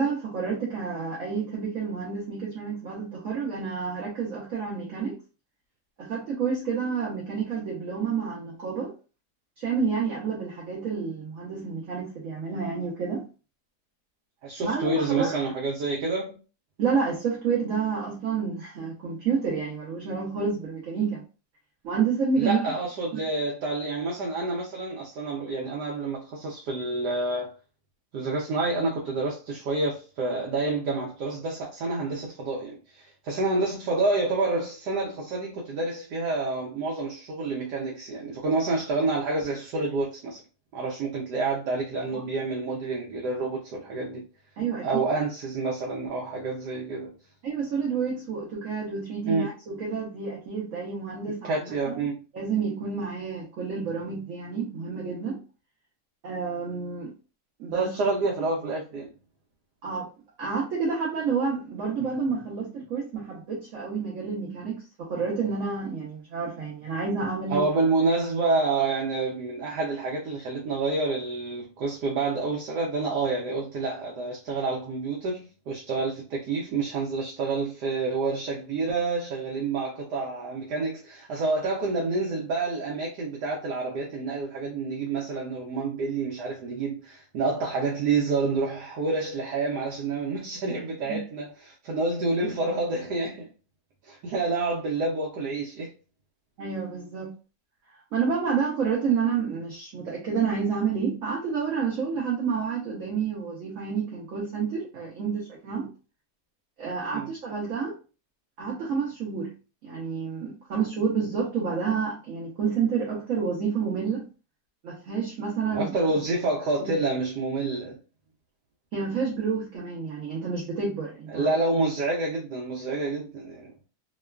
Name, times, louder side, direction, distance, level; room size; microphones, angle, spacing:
voice 1, 0.0-5.2 6.0-8.9 9.6-13.2 14.6-15.4 16.8-21.2 21.8-22.6 23.1-23.2 42.1-42.2 44.6-44.9 47.4-51.9 52.3-55.4 56.2-57.1 57.6-57.9 59.8-60.1 60.4-67.6 91.1-91.2 96.6-97.3 98.1-105.9 106.8-108.0 108.6-109.5 109.8-114.3 114.8-115.9 116.8-116.9 118.9-121.5, right 5 dB, 65° right, 0.9 m, -29 dB
voice 2, 14.4-16.4 22.4-27.5 28.1-40.4 40.7-44.2 44.8-47.1 49.3-49.5 51.4-52.2 57.7-59.1 67.5-93.5 94.1-95.9 107.1-107.3 115.7-118.0 121.3-123.7, right 3 dB, 85° right, 1.2 m, -28 dB
3.0 x 2.2 x 2.2 m
omnidirectional pair, 1.7 m